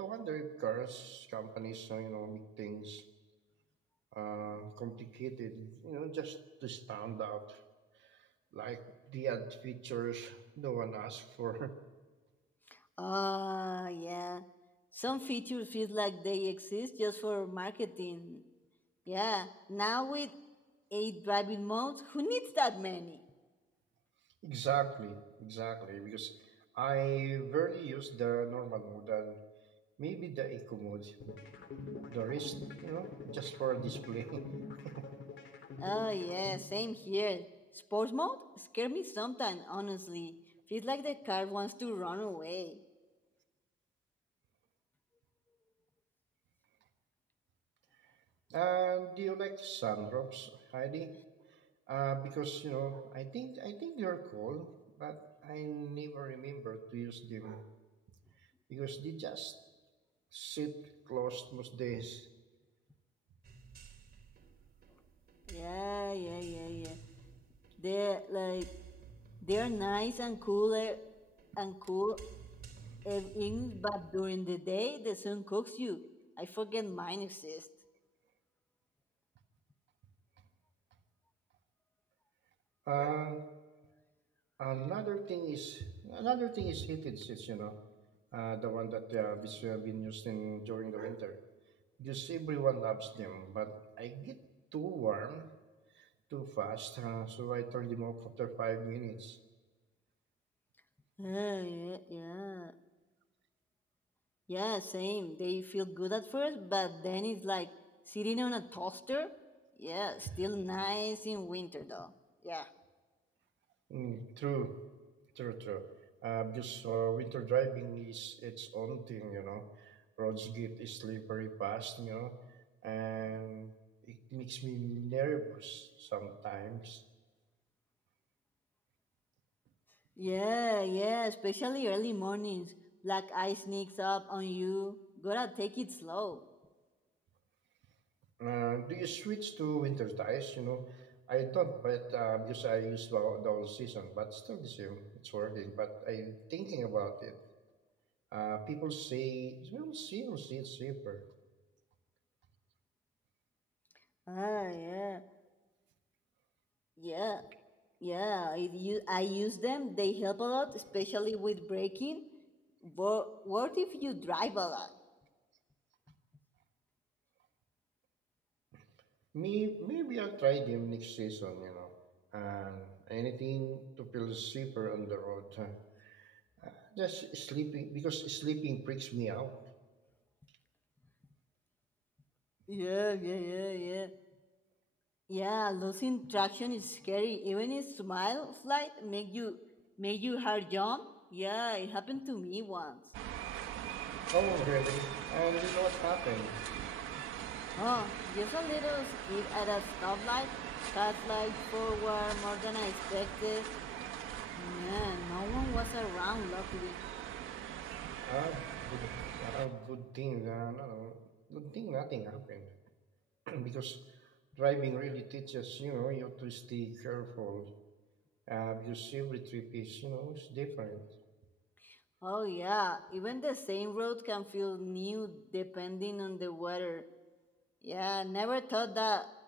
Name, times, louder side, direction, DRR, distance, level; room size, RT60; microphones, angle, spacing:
voice 1, 0.0-3.0 4.1-7.6 8.5-11.8 24.4-26.4 26.7-29.4 30.0-31.4 32.1-34.4 34.8-35.0 48.5-51.2 51.9-57.6 58.7-59.6 60.3-62.3 82.9-83.6 84.6-87.8 88.3-91.4 92.0-94.4 94.7-95.5 96.3-99.4 113.9-114.9 115.3-115.9 116.2-122.3 122.8-123.7 124.1-127.0 138.4-147.3 148.3-151.2 168.7-168.8 169.3-171.9 172.3-176.3 176.6-179.6 194.3-196.6 197.1-197.2 208.2-211.2 211.5-212.7 213.5-214.1 214.6-217.7 218.5-221.0, right 9 dB, 65° right, 5 dB, 1.4 m, -38 dB
voice 2, 12.7-14.4 14.9-18.4 19.1-20.3 20.9-23.2 35.8-37.4 37.7-40.3 40.7-42.8 65.5-67.0 67.8-68.7 69.4-71.0 71.6-72.2 73.0-76.0 76.4-77.7 101.2-102.7 104.5-107.7 108.1-109.3 109.8-112.1 112.4-112.7 130.2-132.7 133.0-136.4 154.3-155.2 157.0-157.4 158.0-162.2 162.8-164.9 182.7-184.1 185.3-189.6 190.0-193.1 197.1-197.3 197.8-200.5 200.9-203.7 204.6-207.0 221.8-227.0 227.8-229.3, left 1 dB, 10° left, 11 dB, 1.2 m, -36 dB
sound 1, 31.2-37.2, left 4 dB, 65° left, 3.3 m, -46 dB
sound 2, 63.4-74.3, right 6 dB, 50° right, 3.4 m, -54 dB
sound 3, 193.1-209.7, right 11 dB, 90° right, 1.3 m, -41 dB
25.0 x 13.0 x 9.2 m, 1.4 s
cardioid pair, 90°, 20 cm